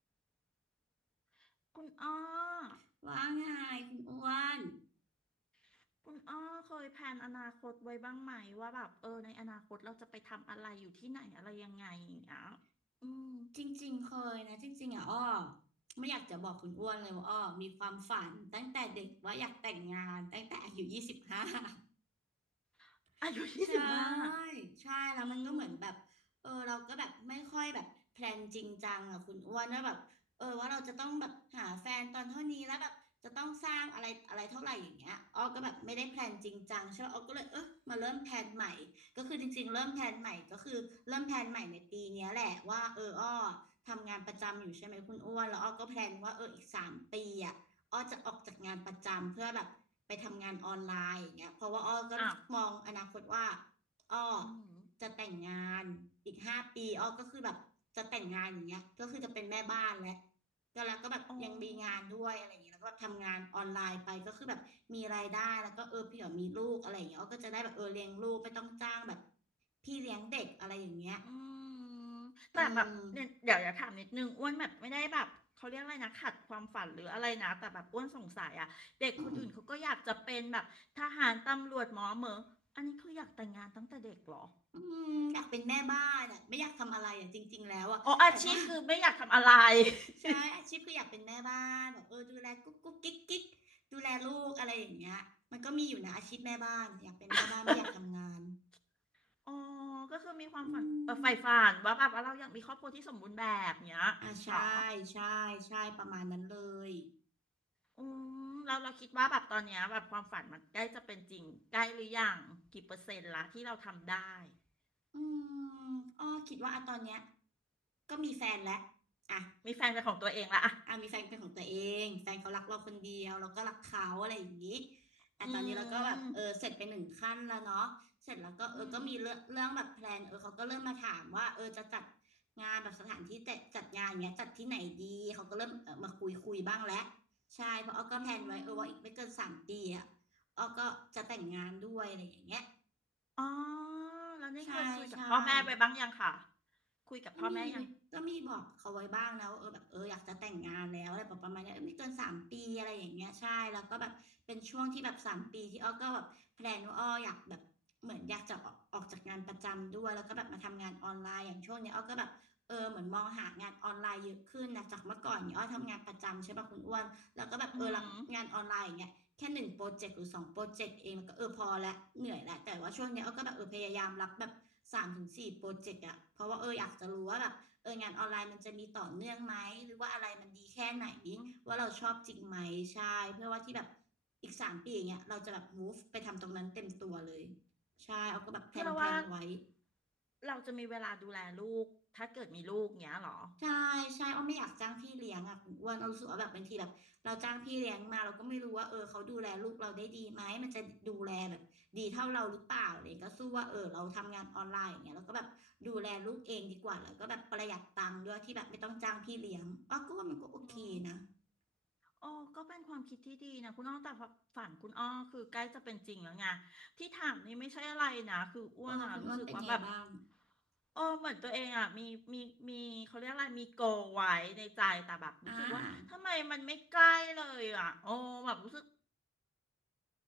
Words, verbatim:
คุณอ้อว่าไงคุณอ้วนคุณอ้อเคยแพลนอนาคตไว้บ้างไหมว่าแบบเออในอนาคตเราจะไปทำอะไรอยู่ที่ไหนอะไรยังไงอย่างเงี้ยอืมจริงๆเคยนะจริงๆอ่ะอ้อไม่อยากจะบอกคุณอ้วนเลยว่าอ้อมีความฝันตั้งแต่เด็กว่าอยากแต่งงานตั้งแต่อายุยี่สิบห้า อายุยี่ใช่สิบห้าใช่แล้วมันก็เหมือนแบบเออเราก็แบบไม่ค่อยแบบแพลนจริงจังอ่ะคุณอ้วนว่าแบบเออว่าเราจะต้องแบบหาแฟนตอนเท่านี้แล้วแบบจะต้องสร้างอะไรอะไรเท่าไหร่อย่างเงี้ยอ้อก็แบบไม่ได้แพลนจริงจังใช่ไหมอ้อก็เลยเออมาเริ่มแพลนใหม่ก็คือจริงๆเริ่มแพลนใหม่ก็คือเริ่มแพลนใหม่ในปีเนี้ยแหละว่าเอออ้อทำงานประจำอยู่ใช่ไหมคุณอ้วนแล้วอ้อก็แพลนว่าเอออีกสามปีอ่ะอ้อจะออกจากงานประจำเพื่อแบบไปทำงานออนไลน์อย่างเงี้ยเพราะว่าอ้อก็อ่ะมองอนาคตว่า อ้ออืมจะแต่งงานอีกห้าปีอ้อก็คือแบบจะแต่งงานอย่างเงี้ยก็คือจะเป็นแม่บ้านแล้วก็แล้วก็แบบโอยังมีงาน้ด้วยอะไรอย่างเงี้ยแล้วก็แบบทำงานออนไลน์ไปก็คือแบบมีรายได้แล้วก็เออเผื่อมีลูกอะไรอย่างเงี้ยอ้อก็จะได้แบบเออเลี้ยงลูกไม่ต้องจ้างแบบพี่เลี้ยงเด็กอะไรอย่างเงี้ยอืมอืแต่แบบเนี่ยมเดี๋ยวจะถามนิดนึงอ้วนแบบไม่ได้แบบเขาเรียกอะไรนะขัดความฝันหรืออะไรนะแต่แบบอ้วนสงสัยอะเด็กคนอื่นเขาก็อยากจะเป็นแบบทหารตำรวจหมอเหมออันนี้คืออยากแต่งงานตั้งแต่เด็กเหรอ อืมอยากเป็นแม่บ้านอ่ะไม่อยากทำอะไรอ่ะจริงๆแล้วอ่ะอ๋ออาแต่ว่า ชีพคือไม่อยากทำอะไร ใช่อาชีพก็อยากเป็นแม่บ้านแบบเออดูแลกุ๊กกุ๊กกิ๊กกิ๊กดูแลลูกอะไรอย่างเงี้ยมันก็มีอยู่นะอาชีพแม่บ้านอยากเป็นแม่บ้านไม่อยากทำงานอ๋อก็คือมีความอืฝันเออใฝ่ฝัมนว่าแบบว่าเราอยากมีครอบครัวที่สมบูรณ์แบบเนี้ยอ่าใช่เหรอใช่ใช่ประมาณนั้นเลยอืมเราเราคิดว่าแบบตอนเนี้ยแบบความฝันมันใกล้จะเป็นจริงใกล้หรือยังกี่เปอร์เซ็นต์ละที่เราทำได้อืมอ้อคิดว่าอะตอนเนี้ยก็มีแฟนแล้วอ่ะมีแฟนเป็นของตัวเองละอะอ่ะมีแฟนเป็นของตัวเองแฟนเขารักเราคนเดียวเราก็รักเขาอะไรอย่างนี้แต่อืตอนนี้เราก็แบบเออมเสร็จไปหนึ่งขั้นแล้วเนาะเสร็จแล้วก็เอออืมก็มีเรื่องเรื่องแบบแพลนเออเขาก็เริ่มมาถามว่าเออจะจัดงานแบบสถานที่จัดจัดงานเงี้ยจัดที่ไหนดีเขาก็เริ่มเออมาคุยคุยบ้างแล้วใช่เพราะอ้อก็อืแพลนไว้เออว่าอีกไม่มเกินสามปีอ่ะอ้อก็จะแต่งงานด้วยอะไรอย่างเงี้ยอ๋อแล้วนี่เคใช่ยคุยกับใช่ พ่อแม่ไปบ้างยังค่ะคุยกับก็มีพ่อแม่ยังก็มีบอกเขาไว้บ้างนะว่าเออแบบเอออยากจะแต่งงานแล้วอะไรแบบประมาณเนี้ยเออไม่เกินสามปีอะไรอย่างเงี้ยใช่แล้วก็แบบเป็นช่วงที่แบบสามปีที่อ้อก็แบบแพลนว่าอ้ออยากแบบเหมือนอยากจะออกออกจากงานประจำด้วยแล้วก็แบบมาทำงานออนไลน์อย่างช่วงเนี้ยอ้อก็แบบเออเหมือนมองหางานออนไลน์เยอะขึ้นนะจากเมื่อก่อนเนี่ยอ้อทำงานประจำใช่ป่ะคุณอ้วนแล้วก็แบบอืเออรับมงานออนไลน์อย่างเงี้ยแค่หนึ่งโปรเจกต์หรือสองโปรเจกต์เองแล้วก็เออพอละเหนื่อยละแต่ว่าช่วงเนี้ยอ้อก็แบบเออพยายามรับแบบสามถึงสี่โปรเจกต์อะเพราะว่าเอออยากจะรู้ว่าแบบ เอองานออนไลน์มันจะมีต่อเนื่องไหมหรือว่าอะไรมันดีแค่ไหนว่าเราชอบจริงไหมใช่เพื่อว่าที่แบบอีกสามปีอย่างเงี้ยเราจะแบบ move ไปทำตรงนั้นเต็มตัวเลยใช่เอาก็แบบแพลนแพลเพื่อว่านไว้เราจะมีเวลาดูแลลูกถ้าเกิดมีลูกเนี้ยเหรอ ใช่ใช่อ้อไม่อยากจ้างพี่เลี้ยงอ่ะคุณอ้วนเอารู้สึกว่าแบบบางทีแบบเราจ้างพี่เลี้ยงมาเราก็ไม่รู้ว่าเออเขาดูแลลูกเราได้ดีไหมมันจะดูแลแบบดีเท่าเราหรือเปล่าอะไรก็สู้ว่าเออเราทำงานออนไลน์อย่างเงี้ยเราก็แบบดูแลลูกเองดีกว่าแล้วก็แบบประหยัดตังค์ด้วยที่แบบไม่ต้องจ้างพี่เลี้ยงอ้อก็ว่ามันก็โอเคนะ อ๋อก็เป็นความคิดที่ดีนะคุณอ้อแต่ฝันคุณอ้อคือใกล้จะเป็นจริงแล้วไงที่ถามนี่ไม่ใช่อะไรนะคืออ้เออวนอ่ะรู้คุณอ้วนเป็นสึกว่าแบบไงบ้างเออเหมือนตัวเองอ่ะมีมีมีเขาเรียกอะไรมีโกไว้ในใจแต่แบบรู้อ่าสึกว่าทำไมมันไม่ใกล้เลยอ่ะโอ้แบบรู้สึก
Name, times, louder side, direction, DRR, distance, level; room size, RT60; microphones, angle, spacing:
voice 1, 1.7-2.7 6.1-9.9 10.3-12.6 13.0-13.5 23.2-24.3 25.2-25.8 52.2-52.3 54.4-54.5 61.3-61.8 71.3-72.3 72.6-72.9 73.1-75.3 75.6-82.4 82.8-84.5 88.1-90.4 97.3-97.9 99.5-104.1 104.5-104.7 108.0-114.5 119.7-120.7 125.4-126.3 128.7-129.0 138.2-138.9 143.4-146.4 147.1-147.9 167.7-168.2 181.4-181.5 188.8-189.2 190.4-191.8 192.1-193.5 210.7-211.0 212.2-214.3 214.6-219.8 221.0-225.8 226.1-228.9, equal, 5° left, 7 dB, 1.2 m, -37 dB
voice 2, 3.0-4.7 13.5-15.5 16.0-21.8 23.2-25.9 26.4-27.8 28.2-30.0 30.4-32.9 33.2-43.6 43.9-47.5 47.9-49.7 50.1-53.6 54.1-54.4 55.0-57.5 57.9-60.1 60.7-69.2 69.8-71.2 72.5-73.1 79.2-79.5 84.7-88.0 88.3-88.7 90.2-95.2 95.5-98.5 100.6-101.4 104.2-107.1 115.1-117.2 118.1-118.8 119.3-119.5 120.9-125.0 125.4-127.9 128.2-132.0 132.6-137.0 137.5-140.0 140.6-142.6 144.6-145.7 147.3-157.6 158.0-162.3 162.7-169.1 169.4-174.5 174.9-177.5 177.8-183.8 184.4-187.5 188.0-189.6 193.6-211.2 218.9-220.2 225.5-226.1, right 3 dB, 35° right, 7 dB, 2.0 m, -42 dB
12.5 x 8.6 x 7.6 m, 0.39 s
head